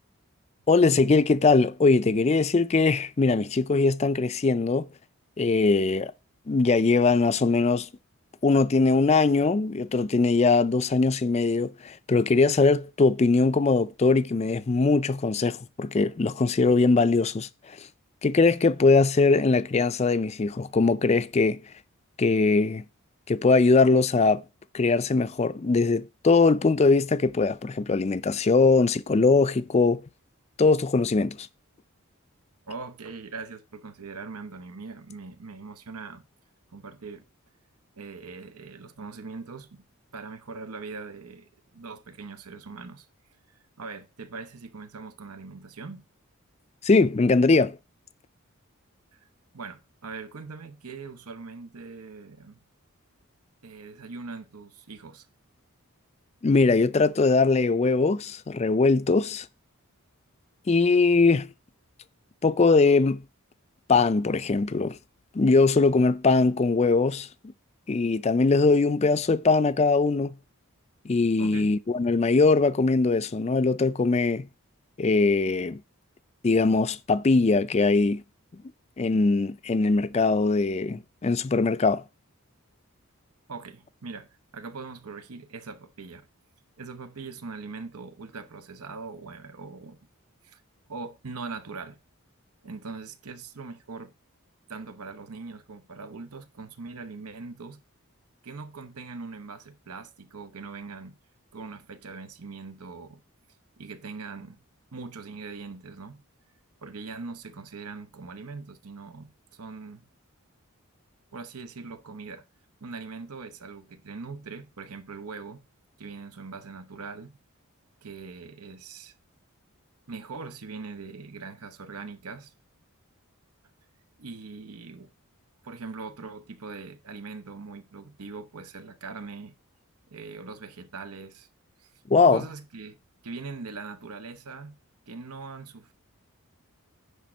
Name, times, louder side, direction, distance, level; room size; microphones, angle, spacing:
voice 1, 0.7-4.9 5.4-6.1 6.5-7.9 8.4-17.5 17.8-17.9 18.2-21.6 22.2-22.8 23.3-24.4 24.7-30.0 30.6-31.5 46.8-47.8 56.4-59.5 60.7-61.5 62.4-63.2 63.9-65.0 65.3-67.3 67.9-70.4 71.0-74.5 75.0-75.8 76.4-78.2 79.0-82.0 132.1-132.4, left 3 dB, 30° left, 0.4 m, -21 dB
voice 2, 32.7-36.2 36.7-37.3 38.0-39.8 40.1-43.1 43.8-46.0 49.1-49.2 49.5-52.6 53.6-55.3 71.4-71.7 83.5-84.3 84.5-86.2 86.8-90.0 90.4-90.6 90.9-92.0 92.6-94.1 94.7-97.8 98.4-101.2 101.5-103.2 103.8-104.6 104.9-106.2 106.8-110.1 111.3-112.4 112.8-115.6 116.0-117.4 118.0-119.1 120.1-122.5 124.2-125.1 125.6-129.5 130.1-131.5 131.8-131.9 132.3-132.9 133.2-134.8 135.1-135.9, right 4 dB, 90° right, 0.9 m, -41 dB
10.0 x 3.6 x 6.1 m
head